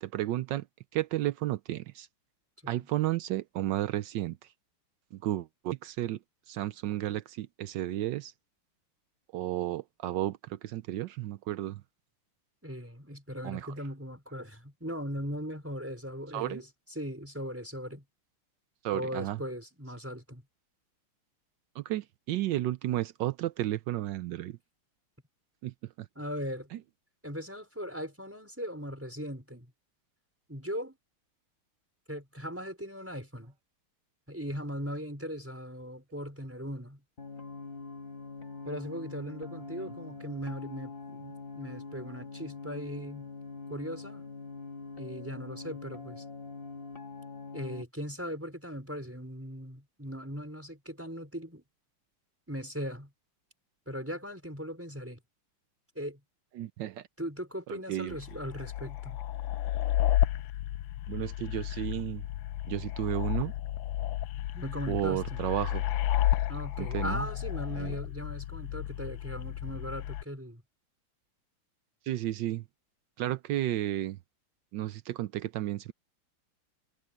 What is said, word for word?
Te preguntan, ¿qué teléfono tienes? Sí. ¿iPhone once o más reciente? ¿Google Pixel, Samsung Galaxy S diez o Above, creo que es anterior, no me acuerdo. Eh, espera, O ven, que mejor. tampoco me acuerdo. No, no, no es mejor, es, algo- ¿Sobre? es sí, sobre, sobre. Sobre, O ajá. después, más alto. Ok. Y el último es otro teléfono Android. A ver, empecemos por iPhone once o más reciente. Yo, que jamás he tenido un iPhone y jamás me había interesado por tener uno. Pero hace poquito hablando contigo, como que me, abrí- me, me despegó una chispa ahí curiosa y ya no lo sé, pero pues, eh, quién sabe, porque también parece un, no, no, no sé qué tan útil me sea, pero ya con el tiempo lo pensaré. Eh, ¿tú, tú qué Ok. opinas al, res- al respecto? Bueno, es que yo sí, yo sí tuve uno Me por comentaste. trabajo, Ah, ok. conté, ¿no? Ah, sí, me, me Eh, habías- ya me habías comentado que te había quedado mucho más barato que el... sí, sí, sí. Claro que, no sé si te conté que también se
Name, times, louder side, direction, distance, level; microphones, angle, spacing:
voice 1, 0.0-0.7 0.9-2.1 2.7-4.4 5.1-6.2 6.5-8.3 9.3-11.8 13.4-13.7 16.3-16.6 18.8-19.4 21.8-24.6 25.6-26.1 26.7-26.8 56.5-57.0 57.7-58.2 61.1-62.2 62.7-63.5 64.9-65.8 66.8-67.3 67.7-68.0 72.1-72.6 73.2-74.2 74.7-75.9, right 14 dB, 75° right, 1.1 m, -33 dB
voice 2, 12.6-18.0 18.9-20.4 26.1-26.7 27.2-29.7 30.5-31.0 32.1-33.5 34.3-37.0 38.6-43.3 43.7-44.2 45.0-46.2 47.5-51.6 52.5-53.1 53.9-55.2 55.9-56.2 57.2-59.2 64.5-65.4 66.5-70.6, equal, 5° right, 4.7 m, -39 dB
sound 1, 37.2-47.8, left 3 dB, 25° left, 2.0 m, -43 dB
sound 2, 58.1-70.2, left 13 dB, 90° left, 1.6 m, -32 dB
omnidirectional pair, 2.4 m